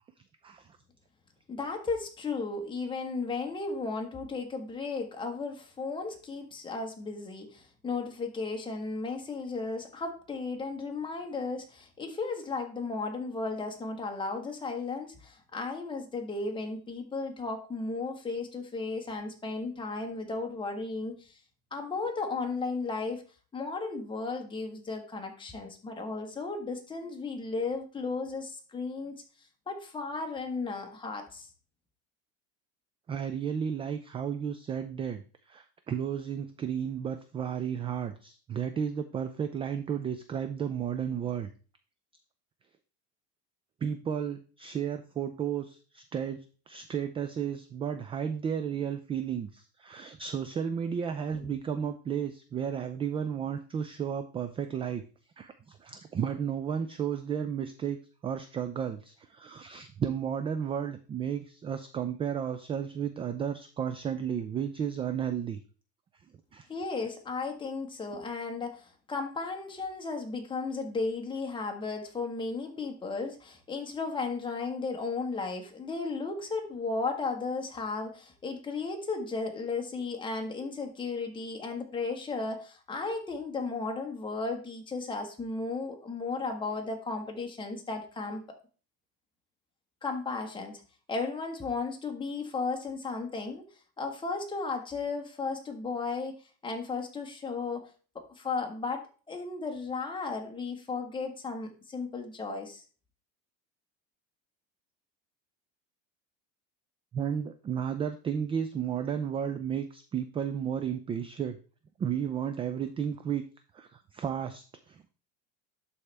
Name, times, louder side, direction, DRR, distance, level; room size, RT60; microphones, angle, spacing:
voice 1, 1.5-21.3 21.7-23.2 23.5-29.1 29.7-31.5 66.7-88.4 90.0-90.8 91.1-93.6 94.0-96.4 96.6-97.9 98.1-102.8, left 3 dB, 15° left, 3 dB, 1.4 m, -35 dB
voice 2, 33.1-35.2 35.5-41.5 43.8-55.0 55.4-65.6 66.5-66.7 107.1-111.6 112.0-113.4 113.7-115.1, right 8 dB, 20° right, 9 dB, 0.3 m, -33 dB
11.5 x 4.2 x 3.3 m, 0.38 s
cardioid pair, 145°, 33 cm